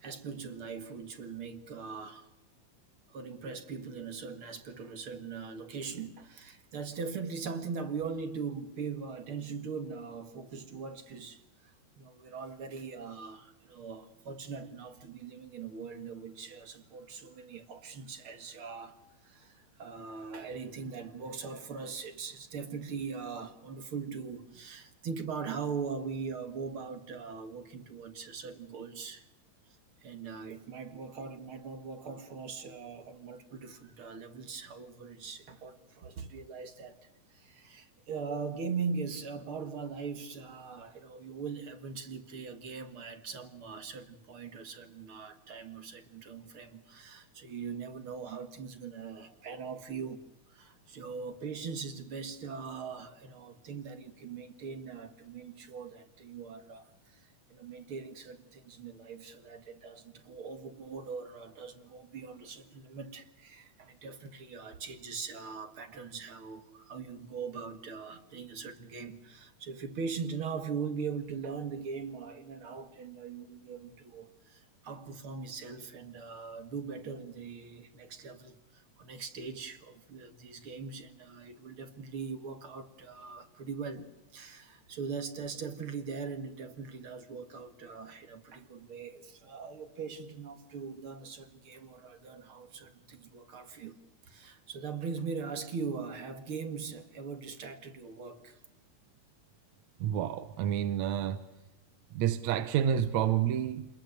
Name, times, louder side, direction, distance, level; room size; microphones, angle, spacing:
voice 1, 0.0-2.3 3.1-29.3 30.0-37.0 37.3-98.6, right 5 dB, 50° right, 2.4 m, -41 dB
voice 2, 100.0-101.5 102.1-103.9, right 10 dB, 70° right, 2.2 m, -29 dB
29.5 x 21.5 x 6.6 m
omnidirectional pair, 3.5 m